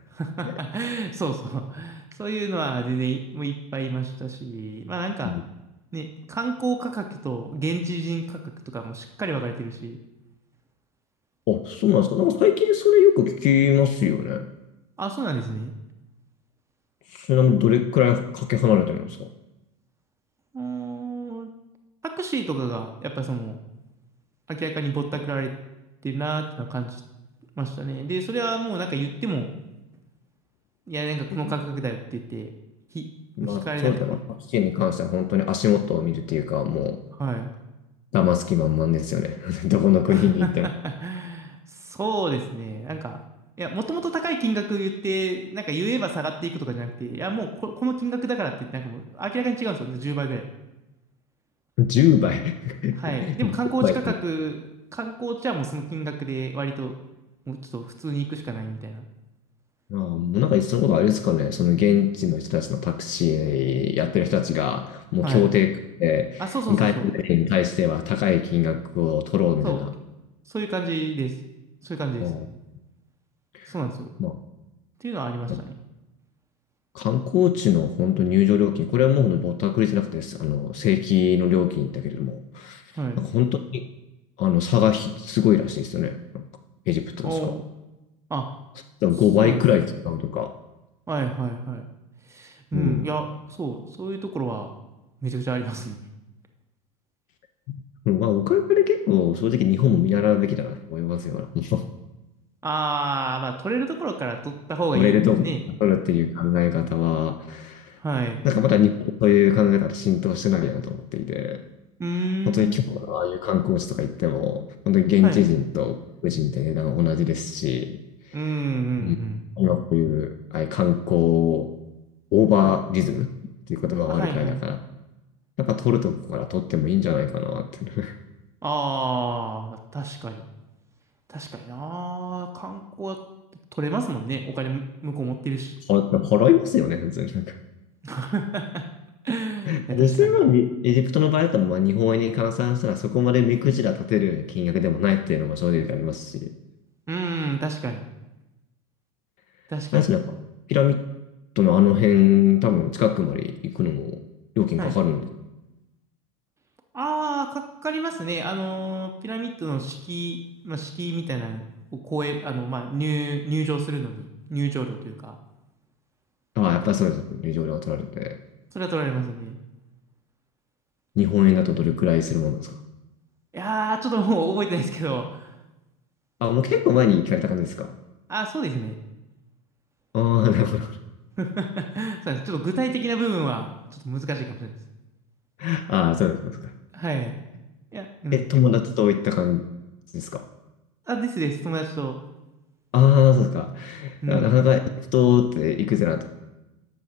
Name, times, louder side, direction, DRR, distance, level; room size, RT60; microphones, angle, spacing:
voice 1, 0.1-5.4 5.9-8.4 8.7-10.0 15.0-15.7 20.5-21.5 22.0-23.6 24.5-25.5 26.0-27.0 27.6-29.5 30.9-32.5 32.9-33.0 33.4-34.2 37.2-37.5 40.1-43.2 43.6-50.4 53.0-56.9 57.5-59.0 65.2-65.5 66.4-67.1 69.6-69.8 70.5-71.3 71.8-72.3 73.7-74.1 75.0-75.8 83.0-83.2 87.2-87.6 88.3-88.5 89.4-89.6 91.1-91.9 92.3-94.7 95.2-96.0 102.6-105.6 108.0-108.4 112.0-112.8 115.2-115.4 118.3-119.4 122.6-122.8 124.1-124.6 128.6-130.5 131.3-133.2 133.8-135.7 138.0-138.8 139.2-140.3 147.1-148.1 149.7-150.1 154.8-154.9 156.9-160.4 160.6-161.7 161.9-165.4 168.7-169.6 173.5-175.5 178.3-179.0 181.4-184.7 186.9-187.4 187.9-188.5 191.1-192.2 194.2-194.6, right 3 dB, 15° right, 5 dB, 0.5 m, -29 dB
voice 2, 11.5-14.5 17.1-19.3 31.4-31.5 33.4-34.2 34.5-37.0 38.1-40.7 51.8-53.6 53.8-54.1 59.9-69.9 72.2-72.5 73.5-73.7 74.2-74.4 75.5-75.6 76.9-82.8 83.2-83.8 84.4-86.4 86.9-87.5 89.0-90.5 92.7-93.0 97.7-101.8 104.9-105.4 105.8-108.0 108.4-111.6 112.5-116.0 116.2-118.0 119.0-119.2 119.6-121.7 122.3-123.3 123.7-124.8 125.6-128.2 135.9-137.6 139.7-146.5 149.9-150.2 150.7-151.0 151.6-154.2 154.6-155.2 166.6-168.4 171.2-172.7 176.4-177.9 180.1-181.0 185.6-186.7 188.3-189.7 190.1-190.5 192.9-196.3, left 11 dB, 40° left, 9 dB, 0.4 m, -22 dB
12.5 x 5.5 x 2.7 m, 0.98 s
hypercardioid pair, 80°, 19 cm